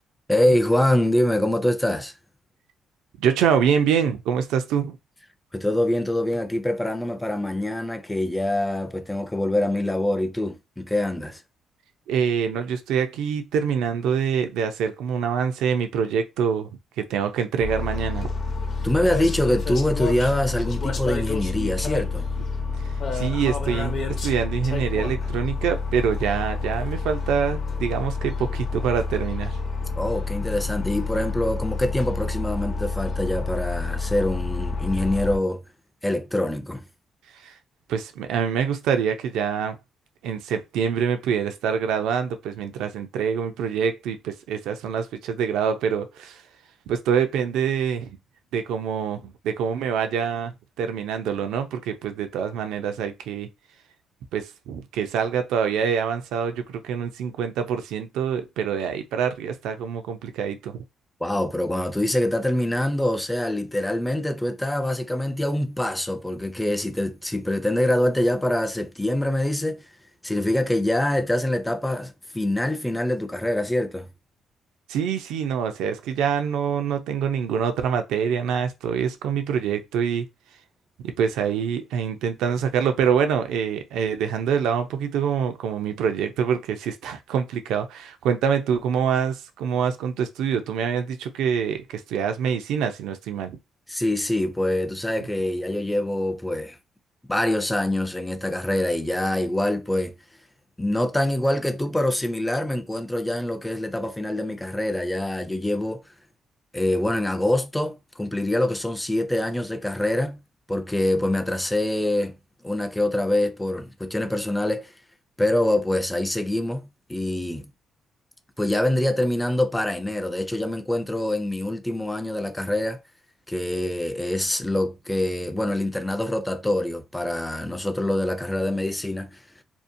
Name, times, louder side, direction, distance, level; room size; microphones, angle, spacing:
voice 1, 0.3-2.1 5.5-11.4 18.8-22.3 30.0-35.6 36.0-36.8 61.2-69.8 70.2-74.1 93.9-96.8 97.3-100.1 100.8-106.0 106.7-110.4 110.7-112.4 112.6-114.9 115.4-116.8 117.1-117.7 118.6-123.0 123.5-129.4, left 1 dB, 10° left, 0.4 m, -25 dB
voice 2, 3.2-5.0 12.1-16.7 17.0-18.3 23.1-24.0 24.2-29.6 37.4-37.5 37.9-39.8 40.2-46.4 46.9-48.1 48.5-53.5 54.3-60.8 74.9-80.3 81.0-93.6, right 7 dB, 90° right, 0.4 m, -25 dB
sound 1, 17.6-35.4, left 4 dB, 55° left, 0.7 m, -28 dB
2.7 x 2.1 x 2.6 m
cardioid pair, 90°, 0 cm